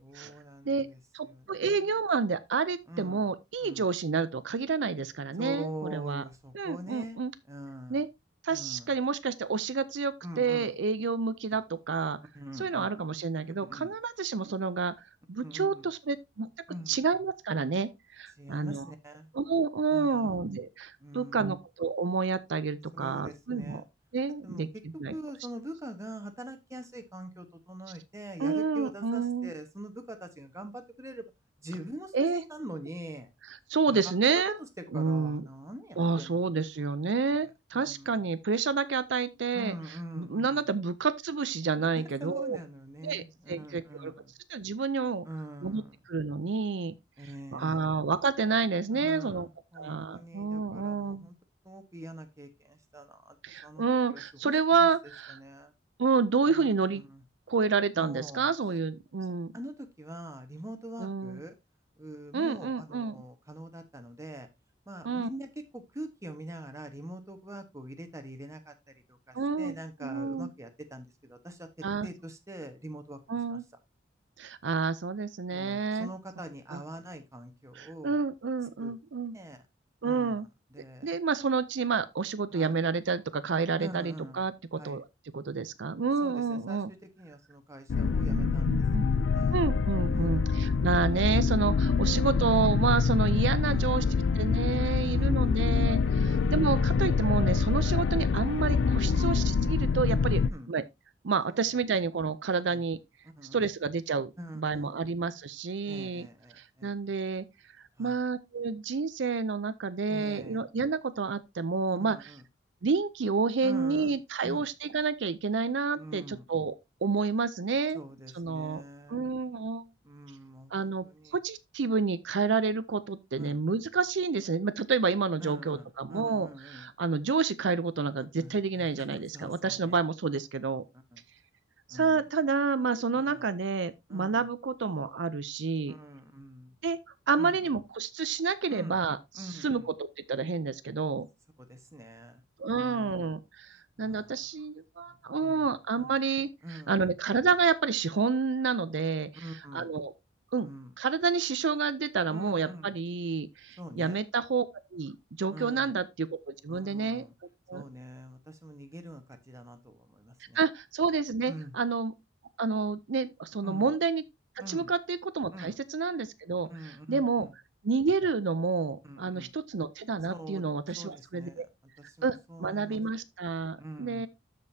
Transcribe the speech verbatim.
そうなんで、ですよトップ営ね。業マンであれってうん、も、いい上うん。司になるとは限らないですからね、これそうよ、は。そうんうんうん。こね。うん。ね、確かにうん。もしかして推しが強くうんうん。て営業向きだとか、うんうんうん。そういうのはあるかもしれないけど、必うん。ずしもそのが部うんうんうん。長とそれ全くうん。違いますからね。違いあのますね。ううんうん。ん。で、う部下のん。ことを思いやってあげるとそうでか、そういうのすね。もね、だってもうできないかも結局、そしの部下が働きやすい環境を整えて、うやる気を出させん、うーん。て、その部下たちが頑張ってくれれば、自分のええ。責任なんのに、そうですね。勝手なことしてるから、うん。何やっああ、てんのって思いそうですよますね。ね。うん。確かにプレッシャーだけ与えて、うんうんうんなんだったらん。部下潰しじゃないけど、そうなのね、ね。う成績が悪かった、んそしたら自分にもうん。戻ってうん。くるのに、えああ、え。分かってないですうね、そのん、ほんと方。うに、だからもんうん。ほんとすごく嫌な経験したなって、そのうん、時はすそごいストレスれはでしたね。うん、どういう風に乗りうん。越えられたんですか？もそういう、う、そん。あの時はリモートワーうん。ク、ううんうも、あんうん。の、可能だったので、まあ、みんうん。な結構空気を見ながらリモートワークを入れたり入れなかったりとかして、うん、なんかううん。まくやってたんですけど、私は徹ああ。底としてリモートワークうん。にしました。ああ、そうですもう、そね。そっの方に合か。わない環境をうんうんう作っんうん。て、ううん。ん、で、で、で、ま、そのうち、ま、お仕事辞はい。められたりとか変えらうんれたりとかうん、ってことっはい。てことですか？うんそうですね、最うんうん。終的にはその会社を辞めたんですけどね。うんうんうん。まあね、そのお仕事、まあ、その嫌な上司ってね、いるので、でもかといってもうね、その仕事にあんまり固執をしすぎると、やっぱり、うん。まま、私みたいにこの体にうんうん。ストレスが出ちゃううん場合もあうん。りますええし、ええええええ。なんで、はい。まあ、人生の中えで、いろえ。嫌なことはあっても、うんうま、ん。臨機応変うんうん、に対応しうん。ていかなきゃいけないなってちょっうん。と思いますね。そそうですのうね。んうん。うん、もうほんあの、とに。ポジティブに変えられることってね、うん。難しいんですね。ま、例えば今の状況とうんうん。うんうかも、んうん。あの、上司変えることなんか絶対できないじゃないですか。そうそうね。私の場合もそうですけど。うん。うさあ、ん。ただ、ま、その中うん。でうん。学ぶこともあるうんし、で、あうん。うん。まりにも固執しなけうん。ればうんう済むこん。とって言ったら変ですけどそこですね。ううん。ん。なんで私はうん。うん、あんまり、うん。あのね、体がやっぱり資本なので、うん。あのうん、うん。体に支障が出たらうんもうやっぱうん。り辞めそうね。た方がいい状況なんだうん。っていうことを自う分でね、ん。そうね、私も逃げるが勝ちだなと思いますね。あ、そうですね。うん。あのあの、ね、そのうん。問題に立ち向かうん。っていくことも大うん。切なんですけど、うんうんうでも、ん。逃げるのも、うんあの、うん。一つの手だなっていうそう、のを私そうはそれで、ですね。私もうん、そう思い学びまします。た。うん。で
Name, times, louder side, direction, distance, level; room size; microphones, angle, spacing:
voice 1, 0.0-1.0 1.3-1.9 2.9-3.3 3.6-3.9 5.4-7.2 7.5-8.0 8.5-8.9 10.2-10.7 12.3-12.9 13.6-13.9 15.4-15.8 16.7-17.0 18.4-19.3 19.9-20.3 21.0-21.5 22.9-23.9 24.4-24.8 25.1-31.2 31.6-33.3 33.9-34.0 34.3-36.4 37.7-38.2 39.5-40.7 42.2-44.3 45.2-46.0 47.2-47.9 48.9-51.3 51.6-53.4 53.6-53.8 54.1-54.9 55.3-55.7 56.5-56.7 56.9-57.2 57.9-58.5 59.5-61.6 62.0-64.5 64.9-68.7 69.1-71.7 72.0-73.6 75.5-78.2 78.8-78.9 79.3-79.6 80.0-80.3 80.7-81.2 82.5-82.7 83.8-84.4 84.8-85.0 86.2-88.7 89.3-89.6 90.1-90.9 92.0-92.4 93.7-94.2 94.9-95.6 96.2-96.6 99.1-99.3 100.3-100.7 101.5-101.6 102.7-102.8 103.4-103.7 104.4-105.0 105.9-107.2 108.0-108.2 110.1-110.6 112.1-112.4 113.6-114.1 114.4-114.7 116.0-116.5 117.9-119.4 120.0-121.4 123.4-123.6 125.4-126.9 128.4-129.1 129.3-130.0 131.1-131.2 131.9-132.2 133.1-133.5 134.1-134.5 135.9-136.8 137.4-137.7 138.7-139.0 139.4-139.9 141.6-142.4 142.7-143.4 144.0-144.4 145.4-145.7 146.0-146.1 146.6-147.1 149.4-149.9 150.6-150.9 152.3-153.0 153.8-154.2 155.5-155.9 156.7-157.3 157.7-160.6 161.5-161.7 163.6-163.9 164.6-164.9 165.5-165.8 166.7-167.5 169.0-169.5 170.3-170.6 171.0-171.7 172.0-173.0 173.8-174.3, right 1 dB, 15° right, 1.3 m, -44 dB
voice 2, 1.1-6.2 6.5-7.3 7.9-8.1 8.4-12.2 12.5-14.9 15.3-16.5 16.9-17.9 18.2-18.9 19.3-23.8 24.1-24.7 25.0-25.1 28.4-29.5 32.1-32.4 33.7-34.6 34.9-35.4 36.0-39.7 40.2-42.6 43.0-44.1 44.5-45.3 45.6-45.8 46.1-46.9 47.2-49.5 49.8-51.3 53.4-55.4 56.0-57.0 57.5-59.5 61.0-61.4 62.3-63.2 65.0-65.3 69.3-69.8 70.0-70.5 71.8-72.1 73.3-73.6 74.4-76.1 76.7-76.8 77.8-79.4 80.0-80.5 81.0-85.1 85.3-86.9 88.3-89.1 89.5-94.0 94.4-100.4 100.7-100.8 101.2-103.0 103.5-106.3 106.6-107.4 108.0-112.3 112.8-116.8 117.0-118.0 118.3-118.8 119.1-119.9 120.7-121.0 121.3-130.8 131.9-135.9 136.8-137.0 137.3-141.3 142.6-143.7 144.0-150.1 150.5-150.7 151.0-154.7 154.9-157.3 157.7-157.8 160.5-162.1 162.6-164.2 164.7-167.5 167.8-171.7 172.2-174.3, right 5 dB, 80° right, 0.5 m, -29 dB
sound 1, 87.9-100.5, left 5 dB, 80° left, 0.4 m, -26 dB
13.0 x 5.2 x 2.7 m
head